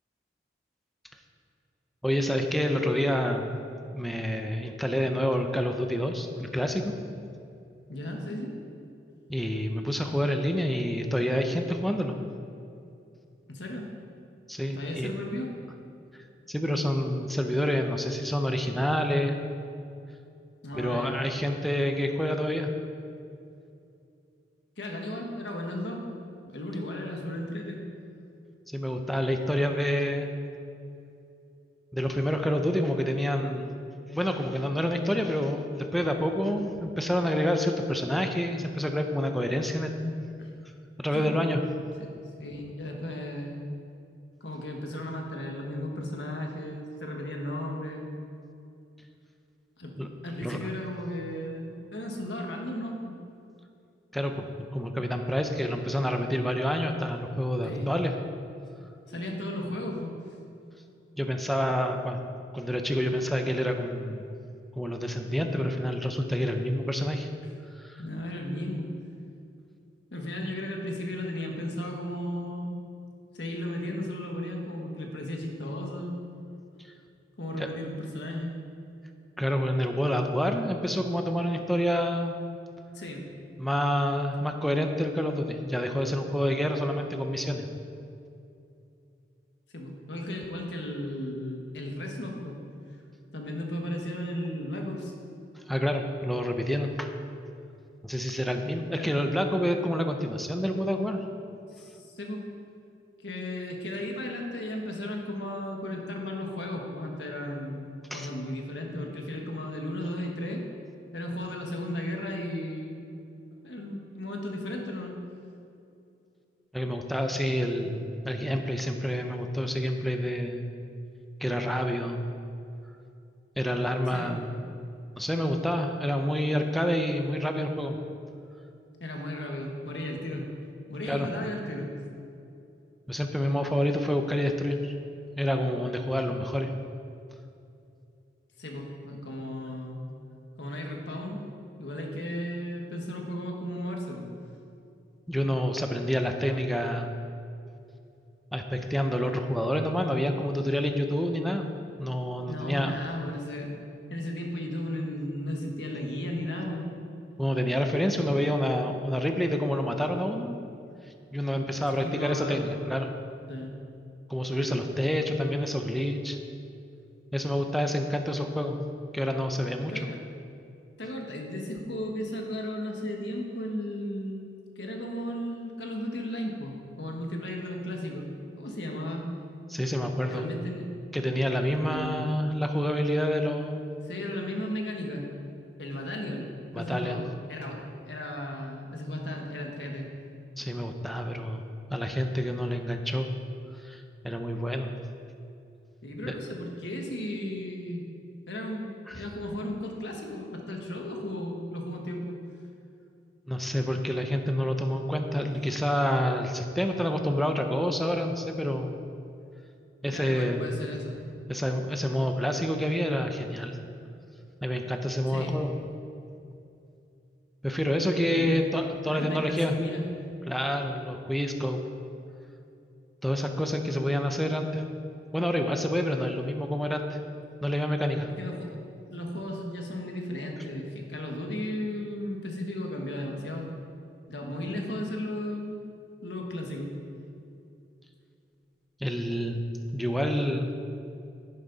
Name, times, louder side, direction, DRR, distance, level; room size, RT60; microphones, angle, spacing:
voice 1, 2.0-3.5 3.9-7.0 9.3-12.2 14.5-15.1 16.5-19.4 20.7-22.7 28.7-30.3 31.9-33.7 34.1-40.1 41.0-41.6 50.0-50.1 50.4-50.6 54.1-58.2 61.2-62.2 62.5-64.3 64.8-67.3 67.8-68.0 77.6-77.7 79.4-82.4 83.6-87.7 95.7-97.1 98.0-101.2 108.1-108.3 116.7-120.6 121.4-122.2 123.6-124.4 125.2-128.0 131.1-131.3 133.1-134.9 135.4-136.7 145.3-147.1 148.5-151.7 152.0-153.0 157.4-160.6 161.3-163.1 164.3-166.4 167.3-168.8 169.1-170.1 179.7-180.5 181.1-183.8 186.7-187.2 190.6-193.3 193.8-194.9 196.2-196.3 199.1-199.2 203.5-209.0 210.0-210.7 211.5-213.8 214.6-215.7 217.6-219.8 220.5-221.8 223.2-224.8 225.3-227.2 227.6-228.3 239.0-239.7 239.9-240.7, equal, ahead, 3 dB, 0.6 m, -28 dB
voice 2, 7.9-8.6 13.5-13.9 14.7-15.5 20.6-21.2 24.8-26.0 26.5-27.8 40.4-40.5 41.1-41.4 42.0-42.1 42.4-43.6 44.4-48.1 49.8-50.0 50.2-53.1 57.6-57.9 59.1-60.1 68.0-68.9 70.1-72.8 73.3-76.2 77.4-78.5 82.9-83.3 89.7-92.6 93.3-95.1 98.9-99.1 101.8-102.4 103.2-110.6 111.1-113.0 113.3-115.1 124.1-124.4 129.0-130.5 130.9-131.9 138.6-140.0 140.6-141.4 141.8-144.3 152.4-153.7 154.1-156.9 161.5-161.7 162.0-162.6 163.5-163.7 169.9-170.2 171.0-174.4 174.8-178.3 178.5-179.3 180.3-180.9 181.7-182.4 184.0-185.3 185.8-186.5 186.7-187.8 188.1-190.1 196.0-198.0 198.5-202.4 210.1-211.1 215.3-215.6 218.3-218.6 219.0-220.0 228.4-228.7 229.1-233.7 234.3-235.8 236.2-236.9, left 1 dB, 80° left, 1 dB, 1.5 m, -35 dB
11.0 x 10.5 x 4.1 m, 2.6 s
head